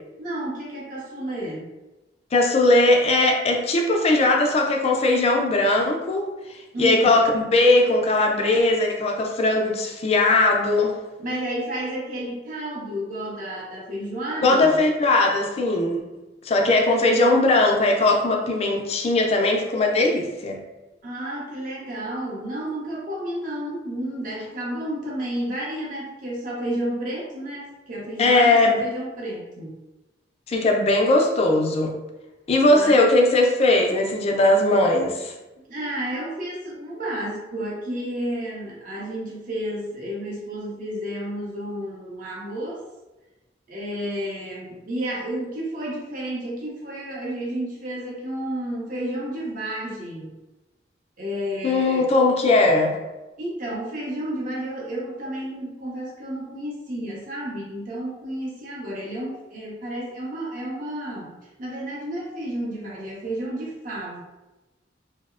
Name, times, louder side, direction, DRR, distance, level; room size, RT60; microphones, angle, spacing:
voice 1, 0.2-1.7 6.7-7.2 11.2-14.8 21.0-29.8 32.6-33.0 35.7-42.8 43.7-50.4 51.2-52.1 53.4-64.2, right 1 dB, 45° right, -4 dB, 0.6 m, -31 dB
voice 2, 2.3-6.3 6.8-10.9 14.4-16.0 16.4-20.6 28.2-28.8 30.5-31.9 32.5-35.3 51.6-52.9, left 2 dB, 35° left, 1 dB, 0.3 m, -19 dB
2.7 x 2.0 x 2.4 m, 1.1 s
head